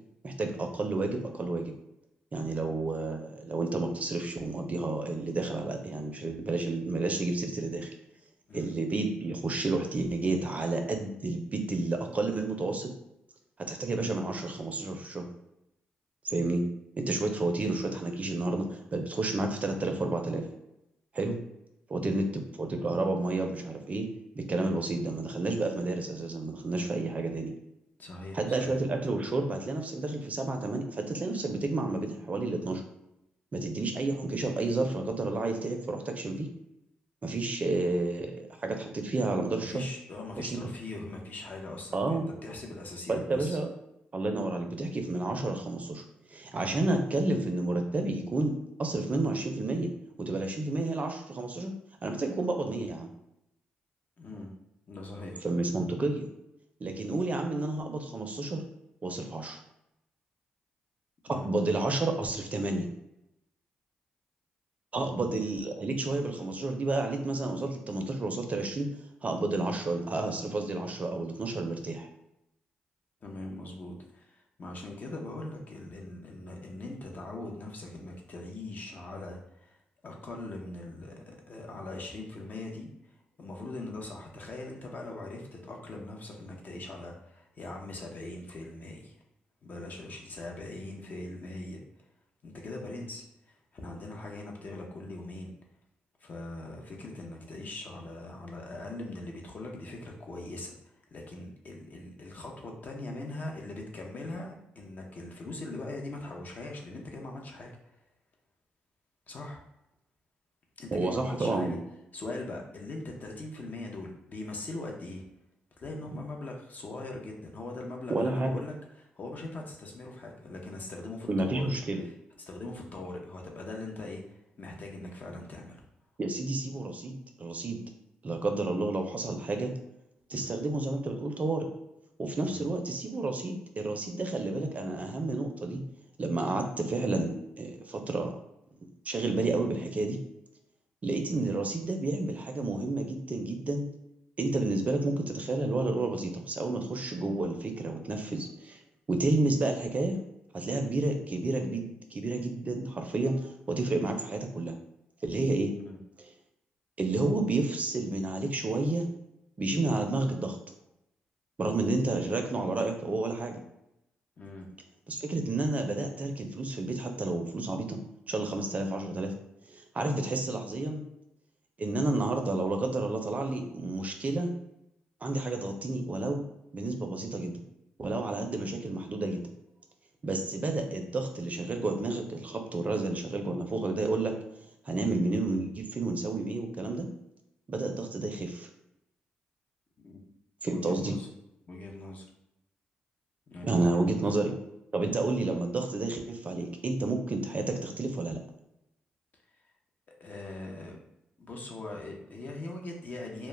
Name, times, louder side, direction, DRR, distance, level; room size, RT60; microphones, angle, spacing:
voice 1, 0.2-1.7 2.3-7.9 8.5-12.9 13.7-15.3 16.2-16.6 17.0-20.4 21.1-21.4 21.9-24.1 24.4-27.5 28.3-32.8 33.5-36.5 37.2-39.8 40.3-40.6 41.9-42.3 43.1-43.7 44.1-46.0 46.3-48.5 48.8-49.9 50.2-51.7 52.0-53.1 55.4-56.3 56.8-58.6 59.0-59.6 61.4-62.9 64.9-68.9 69.2-72.1 110.9-111.8 118.1-118.5 121.3-122.0 126.2-127.8 128.2-129.7 130.3-131.7 132.2-135.8 136.2-138.3 139.0-140.2 141.0-143.8 144.4-148.8 149.1-150.2 150.5-154.7 155.2-155.7 156.2-156.3 157.0-159.1 159.6-160.6 161.6-163.6 165.1-168.0 168.3-169.3 169.7-171.0 171.8-174.5 175.2-176.4 176.7-177.6 178.0-179.4 180.2-184.3 184.8-187.1 187.7-188.7 190.6-191.1 193.6-194.5 194.9-198.4, right 2 dB, 40° right, 4 dB, 0.4 m, -30 dB
voice 2, 28.0-28.8 39.6-43.6 54.2-54.5 54.9-55.4 61.3-61.6 65.0-65.3 73.2-79.8 80.0-82.9 83.4-89.2 89.6-91.8 92.4-95.5 96.2-100.8 101.1-107.7 109.3-109.6 110.8-111.8 112.1-115.2 115.8-121.7 122.0-122.1 122.5-125.8 130.3-130.5 132.4-132.7 141.3-141.4 155.8-156.0 164.4-164.7 190.0-190.2 190.7-191.3 191.7-192.3 193.5-193.9 200.2-201.0 201.4-203.5, left 2 dB, 45° left, 0 dB, 0.6 m, -41 dB
2.2 x 2.0 x 3.2 m, 0.85 s
supercardioid pair, 55°, 4 cm